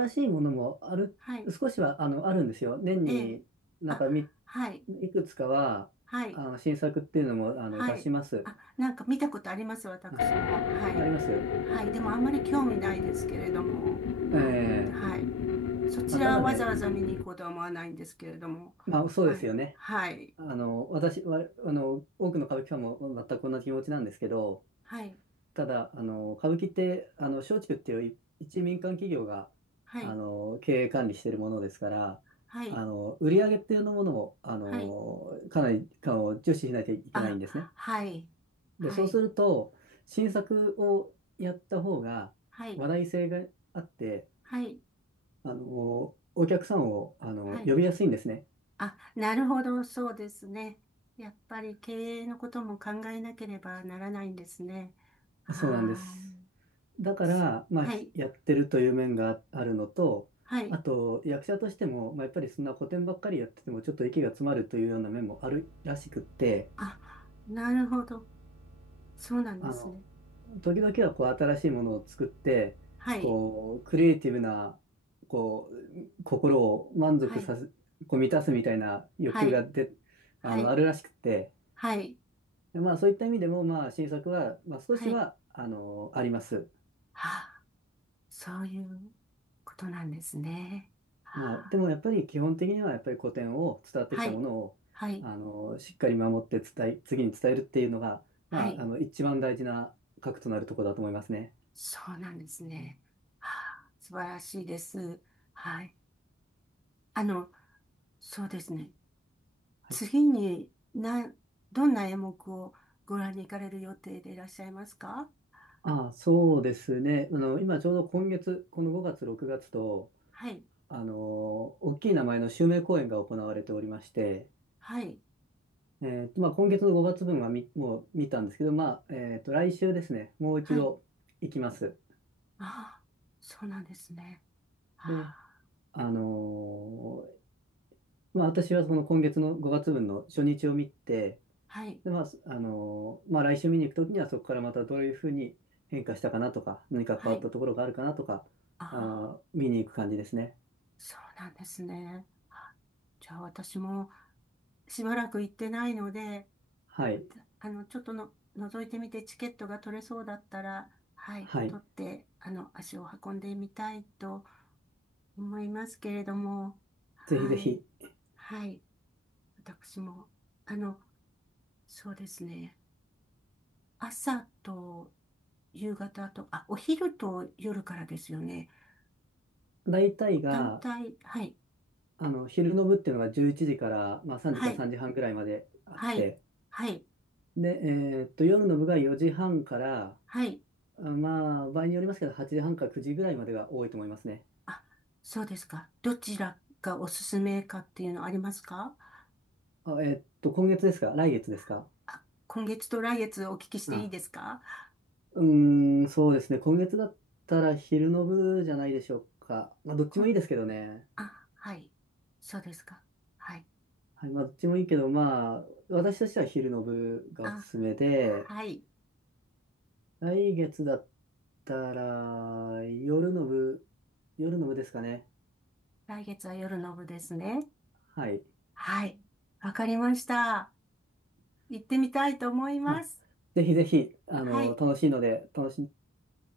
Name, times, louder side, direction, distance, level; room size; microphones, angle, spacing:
voice 1, 0.0-1.1 1.4-3.4 3.8-4.2 4.9-5.9 6.4-8.4 10.1-10.2 10.9-11.5 14.3-14.9 16.2-16.6 18.9-19.7 20.4-24.6 25.6-28.1 28.5-29.4 30.0-32.2 32.7-37.6 38.8-39.7 40.1-41.1 41.4-42.3 42.8-43.5 44.0-44.2 45.4-46.1 46.4-48.4 55.5-56.1 57.0-57.9 58.2-60.2 60.8-66.7 69.6-69.9 70.5-72.7 73.2-74.7 75.3-77.7 78.1-79.9 80.4-81.0 81.2-81.5 82.7-85.3 85.6-86.6 91.3-94.7 95.2-98.2 98.5-99.9 100.2-101.5 109.9-110.0 115.8-120.1 120.9-124.4 126.0-130.9 131.5-131.9 135.0-135.3 135.9-137.4 138.3-141.4 142.0-145.5 145.9-148.4 148.9-150.5 156.9-157.3 161.4-161.7 167.3-167.8 179.9-180.8 182.2-186.3 187.6-190.1 191.0-194.4 199.9-201.8 203.9-204.0 205.3-207.1 207.5-209.2 209.5-211.0 214.2-218.4 220.2-221.0 221.7-223.8 224.4-225.2 228.2-228.4 232.9-233.0 233.6-235.9, right 1 dB, 45° right, 0.6 m, -29 dB
voice 2, 3.1-3.4 3.9-4.0 4.5-4.9 6.1-6.4 7.7-8.1 8.5-11.1 11.6-14.0 14.4-14.6 14.9-15.3 15.9-18.7 19.3-19.4 19.8-20.3 24.9-25.2 29.9-30.2 32.5-32.8 34.7-34.9 37.1-38.3 38.8-39.2 42.5-42.8 44.5-44.8 47.5-47.7 48.8-50.8 51.2-54.9 55.5-56.5 57.8-58.1 60.5-60.8 66.8-68.3 69.2-70.0 73.0-73.3 77.3-77.5 79.3-79.6 80.4-80.7 81.8-82.2 85.0-85.2 87.1-87.6 88.3-89.1 89.7-90.9 91.3-91.7 94.1-94.4 95.0-95.3 98.5-98.8 101.8-103.0 103.4-103.8 104.1-105.2 105.6-105.9 107.2-107.5 108.2-108.9 109.9-110.7 110.9-111.3 111.7-112.7 113.1-115.3 115.5-115.7 120.4-120.6 124.8-125.2 130.7-130.9 132.6-133.0 133.4-134.4 135.0-135.5 141.7-142.0 147.2-147.5 148.8-149.2 151.0-152.3 152.5-152.7 153.2-154.2 154.9-156.5 157.6-158.3 158.6-160.9 161.2-164.5 165.4-166.8 167.2-167.8 168.4-168.8 169.7-170.3 170.7-171.0 171.9-172.7 174.0-175.1 175.7-178.7 180.5-181.5 184.5-184.8 186.0-186.3 186.7-187.0 190.3-190.6 194.7-194.8 195.2-196.5 196.8-199.2 202.1-202.2 202.5-204.9 210.2-210.3 211.2-211.9 212.4-213.0 213.4-213.6 217.4-217.7 218.5-218.8 226.1-227.7 228.8-229.3 229.6-230.7 231.7-233.1 234.5-234.7, right 1 dB, ahead, 0.4 m, -35 dB
sound 1, 10.2-17.2, left 7 dB, 85° left, 0.4 m, -31 dB
sound 2, 65.3-74.0, right 1 dB, 30° right, 1.1 m, -54 dB
5.1 x 2.3 x 3.3 m
head